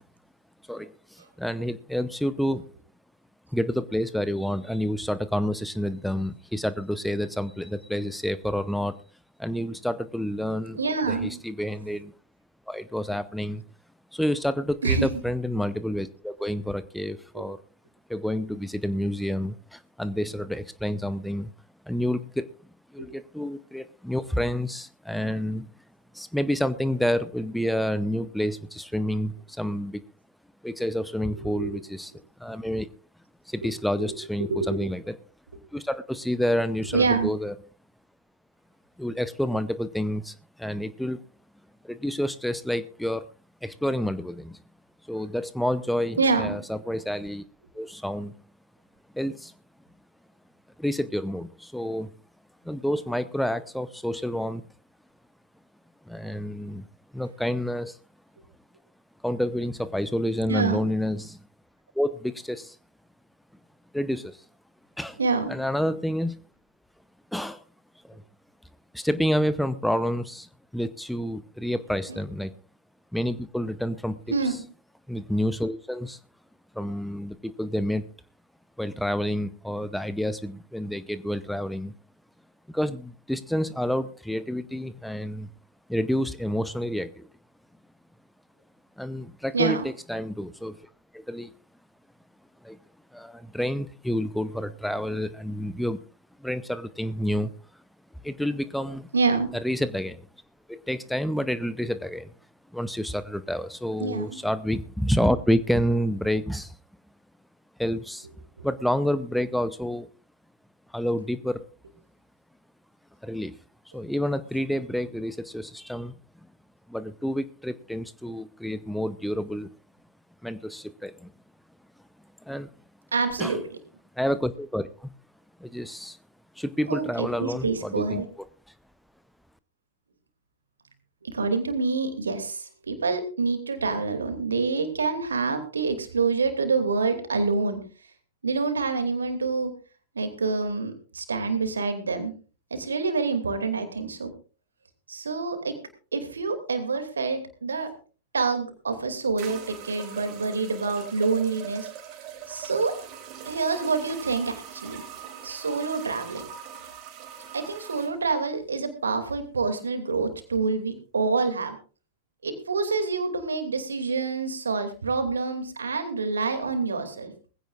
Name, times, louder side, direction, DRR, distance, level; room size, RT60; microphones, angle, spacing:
voice 1, 0.7-2.6 3.5-8.9 9.4-10.8 11.1-12.1 12.7-13.6 14.1-17.6 18.1-21.5 21.9-22.5 22.9-25.7 26.1-30.0 30.6-32.1 32.4-32.9 33.5-35.1 35.7-37.5 39.0-41.2 41.8-43.3 43.6-44.6 45.1-47.4 47.7-48.3 49.1-49.5 50.8-52.1 52.6-54.6 56.1-56.8 57.1-58.0 59.2-61.4 61.9-62.8 63.9-64.4 65.0-65.2 65.5-66.4 67.3-67.6 68.0-68.2 68.9-72.5 73.1-74.6 75.1-76.2 76.7-78.0 78.8-81.9 82.7-85.5 85.9-87.3 89.0-90.8 91.1-91.5 92.6-92.8 93.1-96.0 96.4-97.5 98.2-99.1 99.5-100.3 100.7-102.3 102.7-106.8 107.8-108.3 108.6-110.1 110.9-111.7 113.2-113.6 113.9-116.2 116.9-119.7 120.4-121.3 122.5-122.7 123.4-123.6 124.2-125.1 125.6-126.2 126.6-128.2, equal, ahead, 14 dB, 0.7 m, -29 dB
voice 2, 10.7-11.3 14.8-15.1 31.4-31.7 33.6-33.7 33.9-34.0 34.4-34.8 36.9-37.3 46.2-46.5 60.5-60.8 65.2-65.5 72.1-72.2 74.3-74.5 89.5-89.9 99.1-99.5 104.0-104.4 123.1-123.6 126.9-128.3 131.2-137.8 138.4-139.7 140.1-142.3 142.7-144.3 145.1-145.7 146.1-147.9 148.3-151.9 152.5-152.9 153.5-155.0 155.4-156.5 157.5-161.8 162.4-167.3, right 4 dB, 75° right, 8 dB, 2.6 m, -27 dB
sound 1, 148.6-148.7 149.4-158.1, right 9 dB, 40° right, 3.4 m, -42 dB
20.0 x 15.5 x 2.5 m, 0.37 s
figure-of-eight pair, 90°, 0 cm